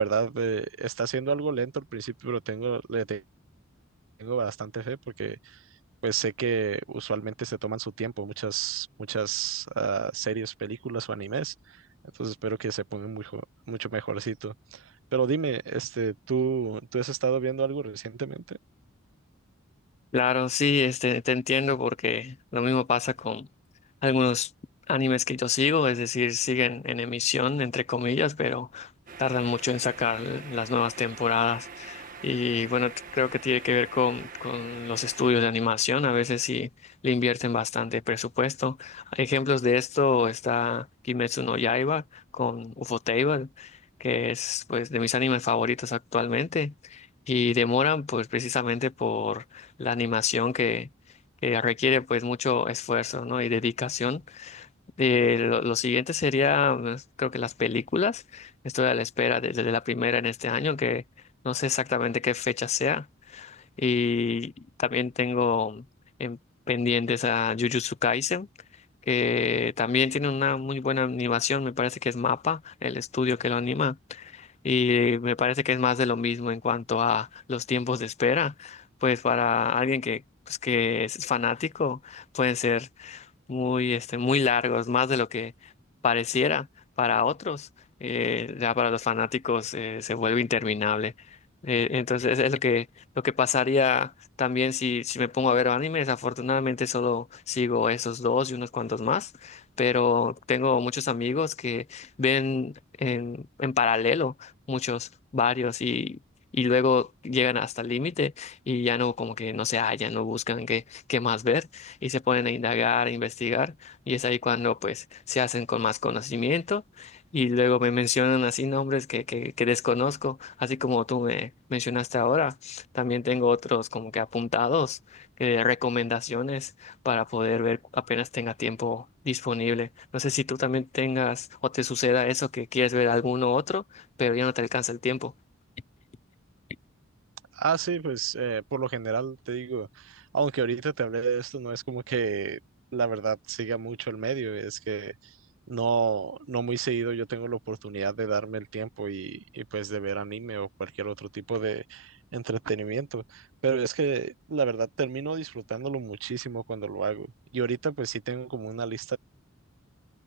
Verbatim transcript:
verdad, eh, está siendo algo lento al principio, pero tengo, le te- tengo bastante fe porque pues sé que usualmente se toman su tiempo muchas, muchas ah, series, películas o animes. Entonces espero que se ponga mucho, mucho mejorcito. Pero dime, este, ¿tú, tú has estado viendo algo recientemente? Claro, sí, este, te entiendo porque lo mismo pasa con algunos animes que yo sigo, es decir, siguen en emisión, entre comillas, pero tardan mucho en sacar las nuevas temporadas. Y bueno, t- creo que tiene que ver con, con los estudios de animación, a veces sí le invierten bastante presupuesto. Ejemplos de esto está Kimetsu no Yaiba con Ufotable, que es pues de mis animes favoritos actualmente. Y demoran pues precisamente por la animación que, que requiere pues mucho esfuerzo, ¿no? y dedicación. Eh, lo, lo siguiente sería, pues, creo que las películas. Estoy a la espera desde la primera en este año, que no sé exactamente qué fecha sea. Y también tengo en pendientes a Jujutsu Kaisen, que también tiene una muy buena animación. Me parece que es MAPPA, el estudio que lo anima. Y me parece que es más de lo mismo en cuanto a los tiempos de espera. Pues para alguien que, pues, que es fanático, pueden ser muy, este, muy largos, más de lo que pareciera para otros. Eh, ya para los fanáticos eh, se vuelve interminable. Eh, entonces es lo que, lo que pasaría también si, si me pongo a ver animes. Afortunadamente solo sigo esos dos y unos cuantos más, pero tengo muchos amigos que ven en, en paralelo muchos, varios y... Y luego llegan hasta el límite y ya no, como que no se hallan, no buscan qué, qué más ver y se ponen a indagar, a investigar, y es ahí cuando pues se hacen con más conocimiento y luego me mencionan así nombres que, que, que desconozco, así como tú me mencionaste ahora. También tengo otros como que apuntados, que recomendaciones para poder ver apenas tenga tiempo disponible. No sé si tú también tengas o te suceda eso, que quieres ver alguno otro, pero ya no te alcanza el tiempo. Ah, sí, pues eh, por lo general te digo, aunque ahorita te hablé de esto, no es como que la verdad siga mucho el medio, es que no, no muy seguido yo tengo la oportunidad de darme el tiempo y, y pues de ver anime o cualquier otro tipo de entretenimiento, pero es que la verdad termino disfrutándolo muchísimo cuando lo hago. Y ahorita pues sí tengo como una lista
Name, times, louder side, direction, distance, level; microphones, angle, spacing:
voice 1, 0.0-3.2 4.2-5.6 6.0-11.5 12.2-13.4 13.7-14.8 15.1-18.6 137.6-142.6 142.9-145.1 145.7-157.3 157.5-159.2, right 6 dB, 90° right, 0.6 m, -30 dB
voice 2, 20.1-23.5 24.0-24.5 24.9-28.9 29.2-43.7 44.0-50.9 51.4-54.7 55.0-61.0 61.4-64.5 64.8-65.8 66.2-66.4 66.7-68.5 69.1-85.5 86.0-86.7 87.0-87.7 88.0-91.1 91.6-92.9 93.2-94.1 94.4-106.2 106.5-135.3, left 5 dB, 35° left, 0.4 m, -26 dB
sound 1, 29.1-35.3, right 5 dB, 45° right, 1.4 m, -43 dB
head